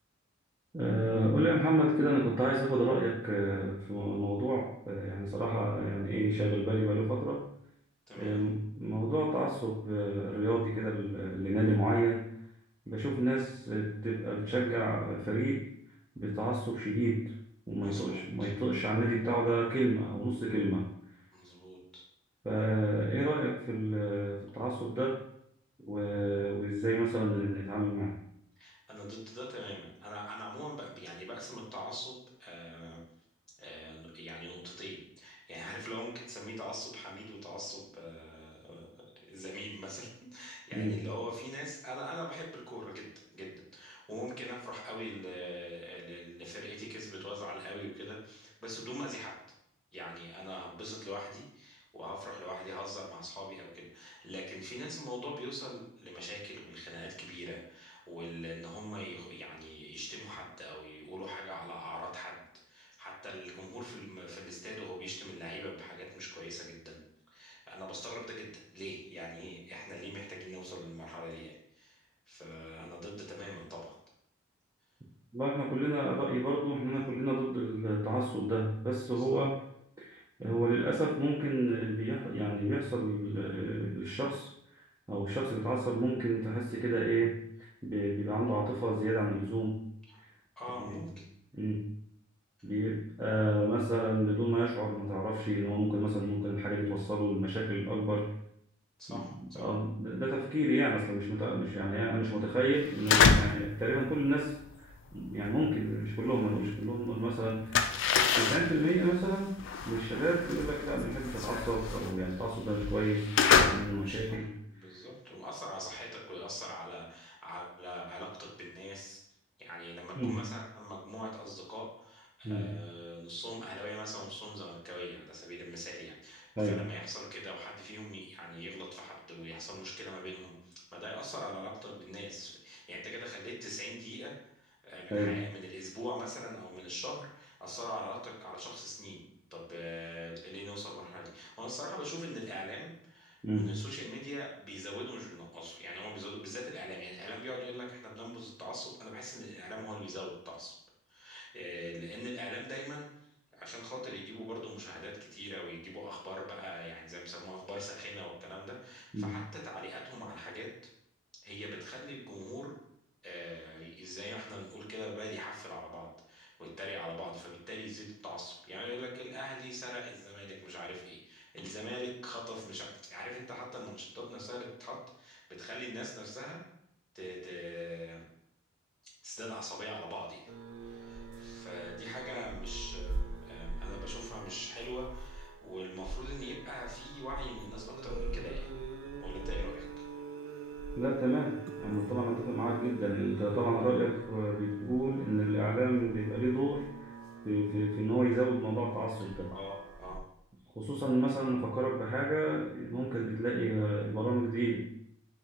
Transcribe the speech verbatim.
آه، قول لي يا محمد كده، انا كنت عايز اخد رايك آه، في موضوع آه، يعني صراحه يعني ايه شاغل بالي بقاله فتره. تمام. آه، موضوع تعصب آه، الرياضي كده ل- لنادي معين. بشوف ناس بتبقى بتشجع فريق بتعصب شديد، وما يطقش ما مظبوط. يطقش على النادي بتاعه ده كلمه او نص كلمه. مظبوط. فايه رايك في ال- في التعصب ده، و- وازاي مثلا نتعامل معاه؟ انا ضد ده تماما. انا انا عموما بق- يعني بقسم التعصب آه آه يعني نقطتين. يعني عارف، لو ممكن تسميه تعصب حميد وتعصب آه ذميم مثلا. يعني مم. اللي هو في ناس، انا انا بحب الكوره جدا جدا، وممكن افرح قوي ل- ل- ان فرقتي كسبت وازعل قوي وكده، بس بدون ما اذي حد. يعني انا هبسط لوحدي وهفرح لوحدي، هزر مع اصحابي او كده. لكن في ناس الموضوع بيوصل لمشاكل والخناقات كبيره، وان هم يخ- يعني يشتموا حد او يقولوا حاجه على اعراض حد. حتى الجمهور في الم... في الاستاد وهو بيشتم اللعيبه بحاجات مش كويسه جدا. انا بستغرب ده جدا، ليه؟ يعني احنا ليه محتاجين نوصل للمرحله دي يعني؟ فانا ضد تماما طبعا. لا، احنا كلنا رأيي برضو احنا كلنا ضد التعصب ده، بس بالظبط. هو هو للأسف ممكن بيح يعني بيحصل للشخص، أو الشخص اللي بيتعصب ممكن تحس كده إيه، بي- بيبقى عنده عاطفة زيادة عن اللزوم. اه، بي- ممكن. مم. بيبقى مثلا بدون ما يشعر، ما تعرفش إن هو ممكن مثلا ممكن الحاجة دي توصله لمشاكل أكبر. صح صح. اه، ده, ده تفكيري يعني، أصلا مش مت... مش يعني أنا مش متخيل إن يعني تقريبا كل الناس، يعني ممكن مش كلهم، ما نقولش كلهم، نقول مثلا تسعين في المية مثلا من الشباب يقول لك لا، ما بحبش اتعصب، او يعني التعصب ده مش كويس، منه مشاكل. مظبوط. بالظبط، ومأثر على صحتك ويأثر على على علاقتك بالناس. يعني لما تكون مم. مثلا مجموعة أصدقاء، مم. آه، نصهم أهلاوية مثلا ونصهم زملكاوية على سبيل المثال يعني. ايوه. فلما يحصل كده وحد فيهم ي- يعني يغلط في حد ويحصل مشكلة ما بينهم، ما ده يأثر على علاقتك بالناس. يعني انت كده خليت تسعين دقيقة آه، من ايوه. حياة من الأسبوع مثلا أو من الشهر أثروا على علاقتك على شخص سنين. طب آه، ليه نوصل للمرحلة دي؟ وأنا الصراحة بشوف إن الإعلام وان مم. السوشيال ميديا بيزودوا مش بينقصوا. يعني هما بيزودوا بالذات الاعلام. يعني الاعلام بيقعد يقول لك احنا بننبذ التعصب، انا بحس ان الاعلام هو اللي بيزود التعصب. آه، لان الاعلام دايما عشان خاطر يجيبوا برضو مشاهدات كتيرة ويجيبوا اخبار بقى، يعني زي ما بيسموها اخبار ساخنة والكلام ده. مم. فحتى تعليقاتهم على الحاجات هي بتخلي الجمهور آه، زي ما احنا بنقول كده بالبلدي يحفل على بعض ويتريق على بعض، فبالتالي يزيد التعصب. يعني يقول لك الاهلي سرق الزمالك مش عارف ايه، الزمالك خطف مش عارف, عارف انت، حتى المنشطات نفسها اللي بتتحط بتخلي الناس نفسها ت... ت... تزداد عصبية على بعض يعني. فدي حاجة مش آم، انا بشوفها مش حلوة، والمفروض ان يبقى في وعي من الناس اكتر من كده يعني. ولا انت ايه رأيك؟ لا، تمام، انا طبعا اتفق معاك جدا. انت طبعا رايك بتقول ان الاعلام بيبقى ليه دور في في, في ان هو يزود موضوع التعصب ده. اه اه. خصوصا مثلا نفكرك بحاجه، ممكن بتلاقي البرامج دي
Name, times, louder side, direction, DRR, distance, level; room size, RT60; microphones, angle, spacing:
voice 1, 0.7-7.4 8.2-12.2 12.9-15.6 16.2-17.3 17.7-20.9 22.4-25.2 25.8-28.1 40.7-40.9 75.3-79.5 80.0-89.8 90.8-91.0 91.5-91.8 92.6-98.3 99.1-107.9 108.4-114.4 114.9-115.0 120.2-120.3 122.4-122.7 126.6-126.8 135.1-135.3 143.4-143.7 159.1-159.3 191.0-197.1 197.4-199.5 200.8-204.9, right 1 dB, 15° right, -5 dB, 0.5 m, -31 dB
voice 2, 8.1-8.4 17.8-18.5 21.3-22.0 28.6-33.0 33.6-38.9 39.3-49.3 49.9-67.0 67.3-73.9 76.9-77.0 79.1-79.4 90.1-90.2 90.6-91.1 92.6-92.7 99.0-99.7 102.3-102.4 107.9-108.0 114.0-119.2 119.6-150.7 151.1-153.1 153.6-160.7 161.4-162.7 163.2-176.6 177.1-178.2 179.2-180.5 180.8-188.7 189.2-189.9 193.9-194.0 199.2-200.3 203.1-203.2, equal, 5° left, -5 dB, 1.3 m, -44 dB
sound 1, 102.8-103.7 104.0-106.9 107.2-114.4, left 6 dB, 65° left, 0.3 m, -28 dB
sound 2, 180.5-200.2, right 3 dB, 70° right, 0.3 m, -43 dB
5.8 x 2.2 x 2.9 m, 0.72 s
head